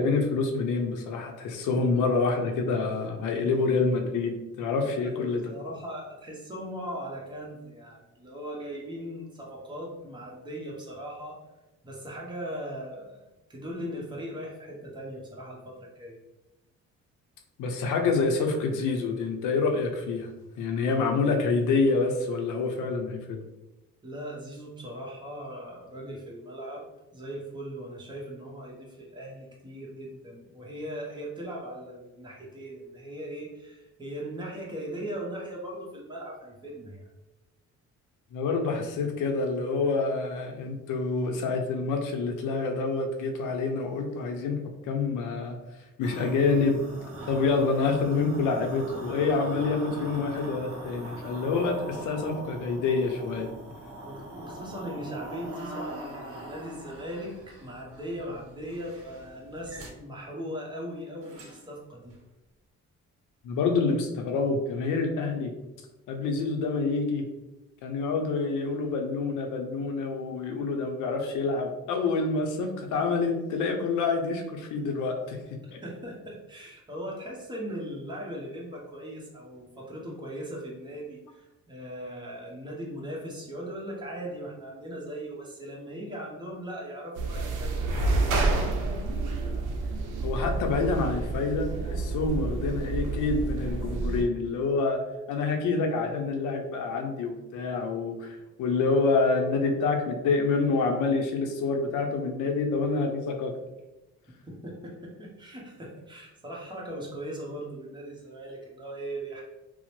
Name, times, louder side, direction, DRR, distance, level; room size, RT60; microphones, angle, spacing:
voice 1, 0.0-4.3 4.6-5.5 17.6-20.3 20.6-23.4 38.3-44.6 44.9-45.6 46.0-46.8 47.3-53.5 63.4-65.5 66.1-67.2 67.8-75.4 75.7-75.8 90.2-95.0 95.3-103.5, left 4 dB, 85° left, 3 dB, 0.6 m, -27 dB
voice 2, 4.8-11.4 11.8-13.2 13.5-16.2 24.0-37.1 54.0-62.2 75.8-88.6 104.4-109.4, equal, 15° right, -3 dB, 0.8 m, -39 dB
sound 1, 46.0-59.9 61.2-61.6 62.1-62.2, right 1 dB, 50° right, 0.8 m, -41 dB
sound 2, 87.2-94.2, right 2 dB, 85° right, 0.5 m, -29 dB
2.8 x 2.0 x 3.0 m, 1.0 s
cardioid pair, 90°, 30 cm